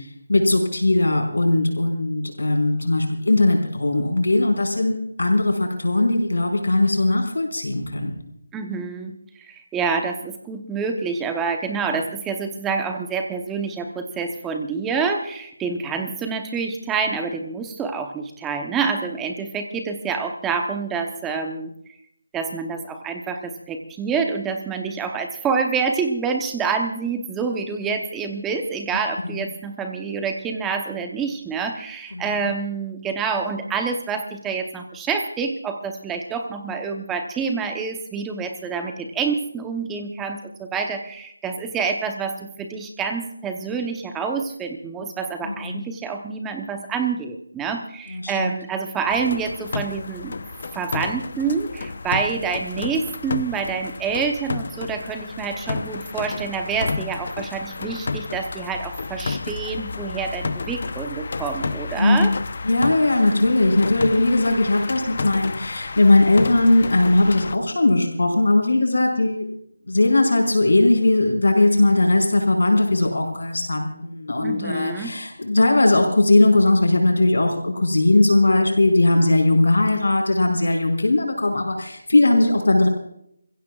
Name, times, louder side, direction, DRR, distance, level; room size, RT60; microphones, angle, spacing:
voice 1, 0.0-8.2 29.2-29.3 32.1-32.4 45.6-45.8 48.1-48.6 62.0-62.3 62.6-69.5 69.9-82.9, left 2 dB, 90° left, 3 dB, 5.2 m, -19 dB
voice 2, 8.5-21.7 22.3-50.4 50.7-62.4 74.4-75.1, right 5 dB, 5° right, 5 dB, 0.8 m, -27 dB
sound 1, 49.1-67.6, left 4 dB, 45° left, 0.8 m, -31 dB
28.5 x 16.0 x 2.4 m, 0.75 s
figure-of-eight pair, 175°, 0 cm